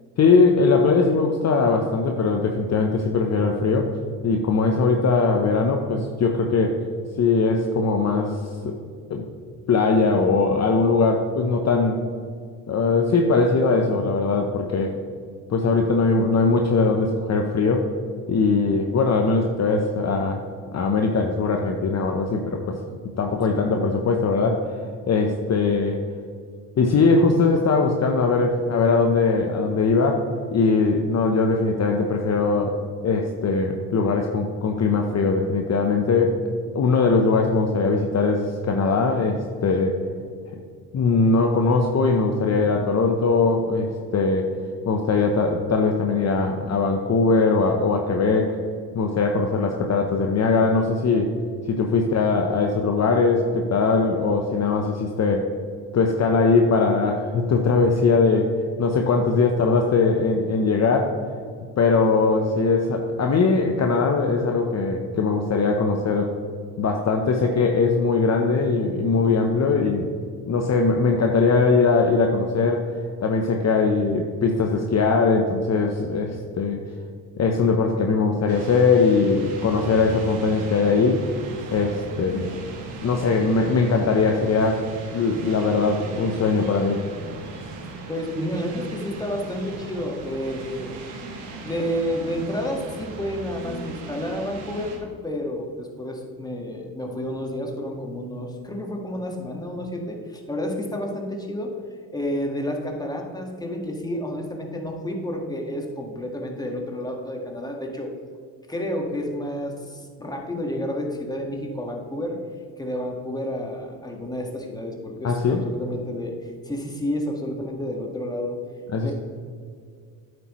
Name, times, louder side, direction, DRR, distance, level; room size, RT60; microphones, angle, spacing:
voice 1, 0.2-3.9 4.2-6.8 7.2-8.8 9.1-9.2 9.7-12.0 12.7-15.0 15.5-17.9 18.3-20.4 20.7-22.8 23.2-24.8 25.1-26.0 26.8-30.2 30.5-36.4 36.7-40.0 40.5-40.6 40.9-44.5 44.9-48.5 48.9-51.3 51.7-55.5 55.9-58.5 58.8-61.2 61.8-66.3 66.8-70.1 70.4-72.9 73.2-76.8 77.4-81.2 81.7-82.5 83.0-87.0 115.2-115.6 118.9-119.1, left 4 dB, 35° left, 3 dB, 0.8 m, -21 dB
sound 1, 78.5-95.0, right 3 dB, 90° right, 1.5 m, -38 dB
voice 2, 88.1-90.9 91.6-101.8 102.1-108.1 108.7-112.4 112.8-118.6 119.0-119.1, left 1 dB, 10° left, 1 dB, 1.6 m, -30 dB
9.2 x 7.9 x 3.1 m, 2.1 s
supercardioid pair, 75°, 43 cm